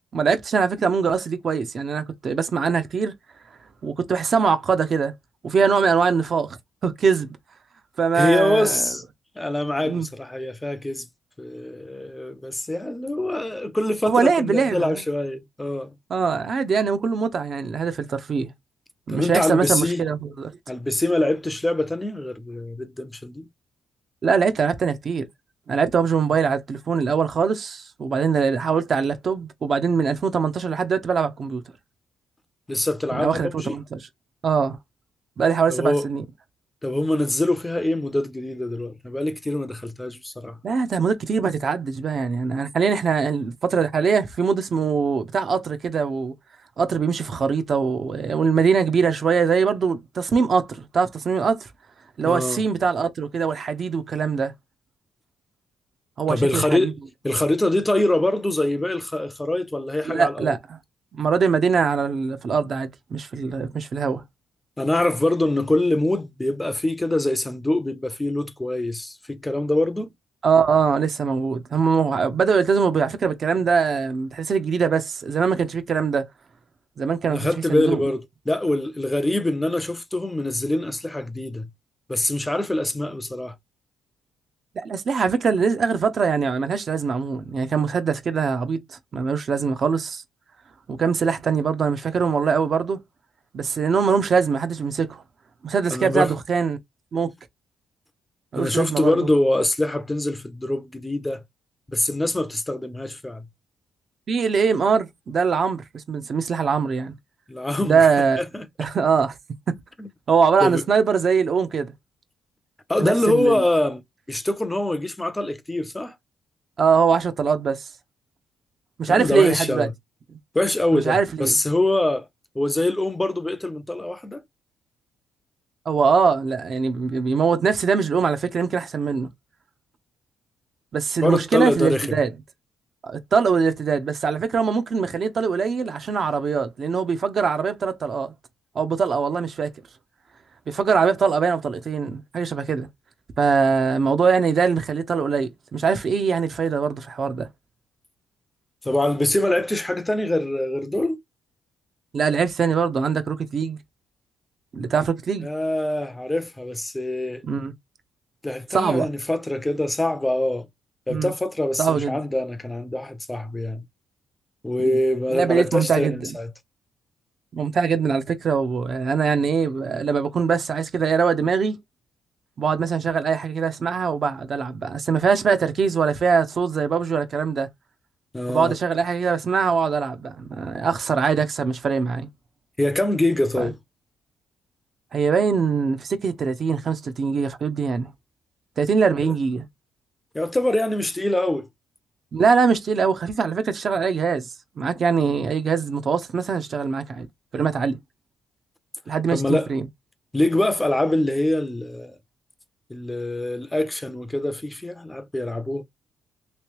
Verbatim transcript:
ما لعبتش انا على فكره امونج اس دي كويس، يعني انا كنت بسمع عنها كتير، وكنت بحسها معقده كده وفيها نوع من انواع النفاق والكذب. هي فما بص، انا معاك مم. بصراحه، هي فيها كذب، آه، بس يعني هو كل هو فتره لعب كنا بنلعب لعب شويه اه. اه عادي يعني، وكله متعه يعني، الهدف الترفيه، طب مش انت على هيحصل البي مثلا سي، مشكله في الوقت. على البي سي ما لعبتش لعبه تانية غير ريدمشن دي؟ لا لعبت العاب تانية كتير. انا لعبت ببجي موبايل على التليفون الاول خالص، وبعدين حاولت على اللابتوب، وبعدين من ألفين وتمنتاشر لحد دلوقتي بلعب على الكمبيوتر، لسه من بتلعبها اواخر ببجي؟ ألفين وتمنتاشر. اه بقالي حوالي طب سبع هو سنين طب هم نزلوا فيها ايه مودات جديده دلوقتي؟ انا بقالي كتير ما دخلتهاش بصراحه. لا ده مودات كتير ما تتعدش بقى يعني. انا أنا حاليا، احنا الفتره الحاليه في مود اسمه بتاع قطر كده، وقطر بيمشي في خريطه و... والمدينه كبيره شويه، زي برضو تصميم قطر، تعرف تصميم القطر اللي هو اه. السيم بتاع القطر وكده، والحديد والكلام ده، هو طب شكل الخريطه الحديد. الخريطه دي طايره برضو زي باقي الخ- الخرايط، ولا هي حاجه على لا الارض؟ لا، المره دي المدينه على ال... في الارض عادي، مش في ال... مش في الهواء. انا اعرف برضو ان كل مود بيبقى فيه كده زي صندوق بيبقى فيه لوت كويس في الكلام ده برضو. اه اه لسه موجود. هم بدأوا يلتزموا ب- على فكرة بالكلام ده بالتحديثات الجديدة، بس زمان ما كانش فيه الكلام ده. زمان كان ما انا كانش فيه خدت بالي صندوق. برضو. لا، والغريب ان انا شفتهم منزلين اسلحة جديدة، بس مش عارف الاسماء بصراحة. لا الأسلحة على فكرة اللي نزلت آخر فترة يعني ملهاش لازمة عموما، يعني كان مسدس كده عبيط ما ملوش لازمة خالص، وكام سلاح تاني برضه أنا مش فاكرهم والله قوي برضه، بس لأنهم ملهمش لازمة محدش بيمسكهم. مسدس انا كده بتاع بخ... دخان موك، انا ملوش لازمة شفت برضه. برضو اسلحة بتنزل في الدروب جديدة، بس الناس ما بتستخدمهاش فعلا. في ال إيه إم آر ده العمر، اسمه بنسميه سلاح العمر يعني. ده العمر. اه هو عبارة عن طب سنايبر زي الأوم كده، اه، ده اللي بس هو ال... بيشتكوا ان هو ما يجيش معاه طلق كتير، صح؟ اه هو عشر طلقات بس، مش لا، عارف ده ليه لحد وحش قوي، دلوقتي. وحش قوي مش ده. عارف ليه. بس هو هو زي الام برضو بيقتل من طلقة واحدة. هو اه لا يعني بي- بيموت نفس ده، مش الأم على فكرة، يمكن أحسن منه، بس حوار المشكلة الطلق في ده رخم. الارتداد. الطلق والارتداد، بس على فكرة هما ممكن مخليه طلق قليل عشان عربيات، لأن هو بيفجر عربية بثلاث طلقات، أو بطلقة والله مش فاكر. بيفجر عربية بطلقة باين أو طلقتين حاجة شبه كده. فالموضوع يعني ده اللي مخليه طلق قليل، مش عارف إيه يعني الفايدة برضه في الحوار ده. طبعا البي سي ما لعبتش حاجة تاني غير غير دول؟ لا لعبت ثاني برضه، عندك روكيت ليج، اللي تعرف روكيت ليج. آه، عارفها، بس امم لعبتها صعبة. يعني فترة كده صعبة اه. لعبتها امم فترة بس صعبة مش جدا. عندي أنا، كان عندي واحد صاحبي يعني، مم. وما ما اللعبة ديت لعبتهاش ممتعة تاني من جدا، ساعتها. ممتعة جدا على فكرة. وأنا يعني إيه ب- لما بكون بس عايز كده إيه أروق دماغي، بقعد مثلا أشغل أي حاجة كده أسمعها وبقعد ألعب بقى، بس ما فيهاش بقى تركيز ولا فيها صوت زي بابجي ولا الكلام ده. فبقعد اه. أشغل أي حاجة كده بسمعها وأقعد ألعب بقى، ما- أخسر عادي أكسب مش فارق معايا. هي كام جيجا طيب؟ فهي باين في سكة ال تلاتين خمسة وتلاتين جيجا في الحدود دي يعني، تلاتين ل أربعين جيجا. يعتبر يعني مش تقيلة أوي. لا لا مش تقيل أوي، خفيف على فكرة، تشتغل على أي جهاز معاك يعني، أي جهاز متوسط مثلا يشتغل معاك عادي فريمات عالية لحد طب ما مية وستين لا، فريم. ليك بقى في ألعاب اللي هي ال ال الأكشن وكده، في فيها ألعاب بيلعبوها؟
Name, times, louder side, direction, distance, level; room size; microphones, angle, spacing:
voice 1, 0.1-3.1 3.8-5.1 5.4-6.6 6.8-7.4 8.0-8.9 9.9-10.1 14.1-15.0 16.1-18.5 19.1-20.5 24.2-25.3 25.7-31.6 33.1-34.0 34.4-34.8 35.4-36.2 40.6-46.3 46.8-51.7 52.2-54.5 56.2-56.9 60.1-60.6 61.1-64.2 70.4-76.3 77.0-78.1 84.8-88.8 89.1-90.2 90.9-93.0 93.5-95.2 95.6-96.8 97.1-97.3 98.5-99.3 104.3-107.1 107.8-108.4 108.8-109.3 109.7-109.8 110.3-111.9 113.0-113.6 116.8-117.9 119.0-119.9 120.9-121.6 125.9-129.3 130.9-132.3 133.0-138.3 138.7-139.7 140.7-142.9 143.4-147.5 152.1-153.8 154.7-155.5 157.5-157.7 158.7-159.1 161.1-161.3 161.8-162.2 164.9-165.0 165.3-166.3 167.5-171.8 172.6-177.7 178.5-182.3 183.6-183.7 185.1-188.1 188.8-189.6 192.3-194.5 194.8-197.3 197.5-198.0 199.1-199.8, right 5 dB, 50° right, 0.7 m, -22 dB
voice 2, 8.1-9.0 9.4-11.1 11.4-16.0 19.1-20.0 20.7-23.5 32.7-33.8 35.7-36.1 36.8-40.6 52.2-52.6 56.3-57.0 57.2-60.5 64.8-70.1 77.3-81.7 82.1-83.5 95.9-96.3 98.6-101.4 101.9-103.4 107.5-108.1 108.4-108.7 110.0-110.1 110.6-110.8 112.9-114.0 114.3-116.1 119.1-119.9 120.5-122.3 122.5-124.4 131.2-132.2 148.8-151.2 155.4-157.4 158.4-160.7 161.1-163.8 164.6-166.5 178.3-178.8 182.8-183.8 189.2-189.3 190.3-191.7 199.3-199.7 200.3-202.2 202.9-205.8, left 1 dB, 10° left, 0.6 m, -24 dB
3.1 x 3.0 x 2.9 m
cardioid pair, 90°, 0 cm